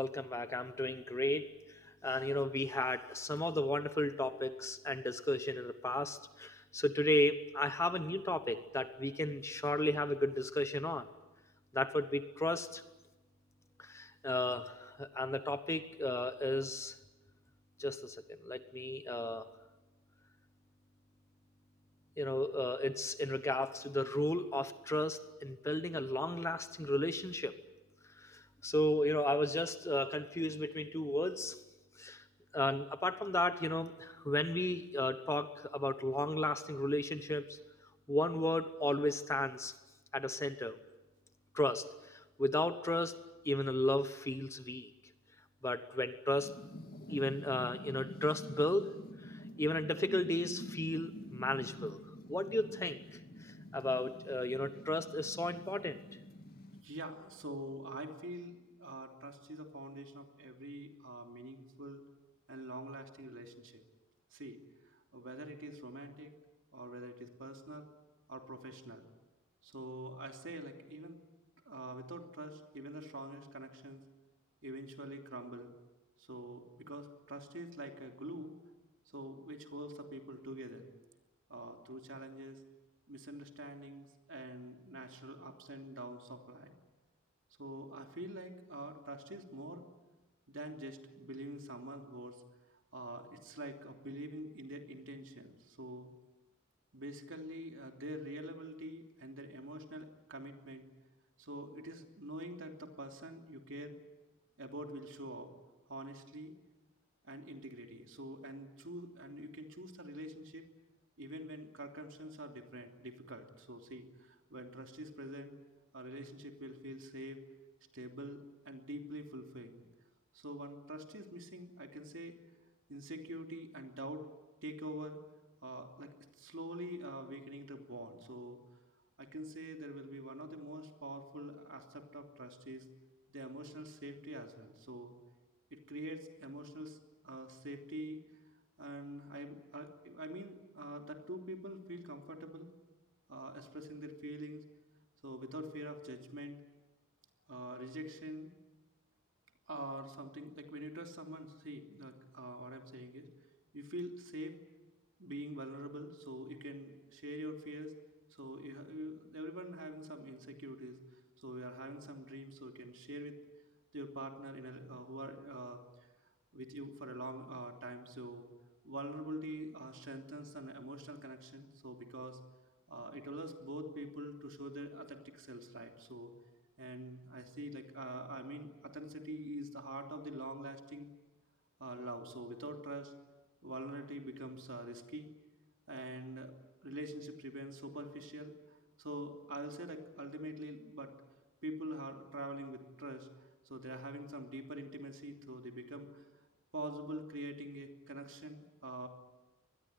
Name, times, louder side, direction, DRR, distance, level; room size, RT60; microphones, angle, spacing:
voice 1, 0.0-11.1 11.7-12.8 13.8-17.0 17.8-19.5 22.2-27.6 28.2-31.6 32.0-32.2 32.5-37.6 38.1-39.7 40.1-40.8 41.5-43.2 43.4-44.9 45.6-46.5 47.1-48.9 49.2-52.0 52.3-53.0 53.4-56.0, left 1 dB, 15° left, 10 dB, 1.0 m, -34 dB
sound 1, 46.4-56.8, left 1 dB, 45° left, 2.1 m, -48 dB
voice 2, 56.8-62.0 62.5-63.8 64.3-64.6 64.9-66.3 66.7-67.9 68.3-69.1 69.6-71.2 71.7-74.0 74.6-75.7 76.2-78.6 79.1-80.8 81.5-82.6 83.1-86.7 87.6-89.8 90.5-92.4 92.9-96.1 96.9-100.8 101.4-103.9 104.6-105.5 105.9-106.5 107.2-110.7 111.2-115.5 115.9-117.4 117.9-119.9 120.3-122.4 122.9-124.3 124.6-125.2 125.6-126.1 126.4-128.6 129.2-132.9 133.3-135.2 135.7-137.0 137.2-138.2 138.8-142.7 143.3-144.6 145.2-146.6 147.5-148.5 149.7-153.3 153.7-154.6 155.2-158.0 158.4-161.0 161.4-163.4 163.9-165.8 166.5-168.5 168.8-172.4 172.9-176.3 176.8-181.1 181.8-183.1 183.6-185.3 185.9-186.5 186.8-188.6 189.0-191.1 191.6-193.3 193.6-196.2 196.7-199.1, right 1 dB, 65° right, 3 dB, 3.1 m, -45 dB
25.5 x 20.5 x 9.4 m, 1.1 s
head